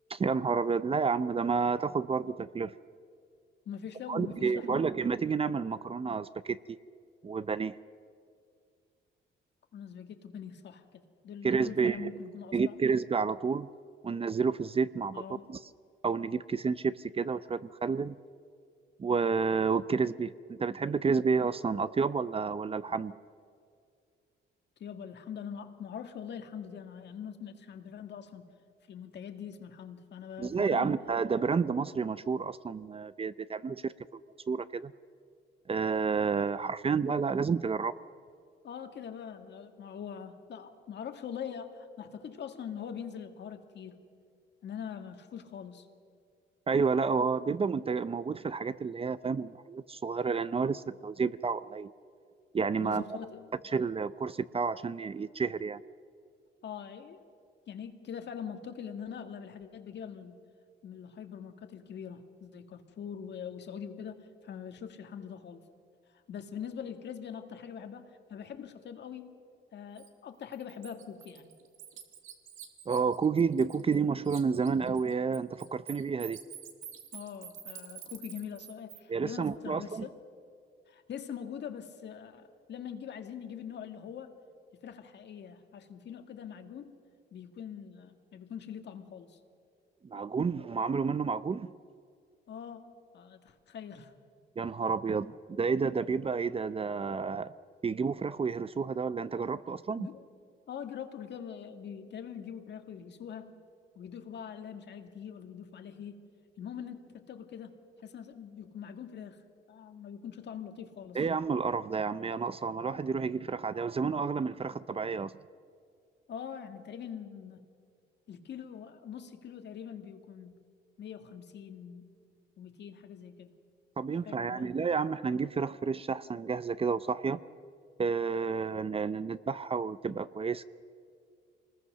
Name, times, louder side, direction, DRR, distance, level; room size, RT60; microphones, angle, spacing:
voice 1, 0.1-2.7 4.1-6.8 7.2-7.7 11.4-12.1 12.5-13.7 14.0-15.2 15.5-15.6 16.0-18.1 19.0-23.1 30.4-33.9 34.5-34.9 35.7-37.9 46.7-51.9 52.5-53.0 53.7-55.8 72.9-76.4 79.1-80.1 90.0-91.7 94.6-97.5 97.8-100.1 111.1-115.3 124.0-127.4 128.0-130.6, right 5 dB, 30° right, 15 dB, 0.5 m, -30 dB
voice 2, 3.6-4.9 9.7-12.8 15.1-15.5 24.8-28.5 28.9-31.0 38.6-44.0 44.6-45.9 52.8-53.5 56.6-57.2 57.7-60.4 60.8-65.6 66.3-69.4 69.7-71.5 77.1-80.2 80.9-84.4 84.8-86.9 87.3-89.4 92.5-94.1 100.0-100.2 100.7-103.6 103.9-106.3 106.6-109.4 109.7-111.2 116.3-117.6 118.3-120.5 121.0-122.1 122.6-123.5 124.2-124.7, left 8 dB, 60° left, 7 dB, 1.8 m, -43 dB
Bird, 70.0-70.1 70.5-74.0 74.2-79.0, right 9 dB, 80° right, 1.7 m, -47 dB
25.0 x 20.0 x 6.6 m, 2.2 s
cardioid pair, 90°, 20 cm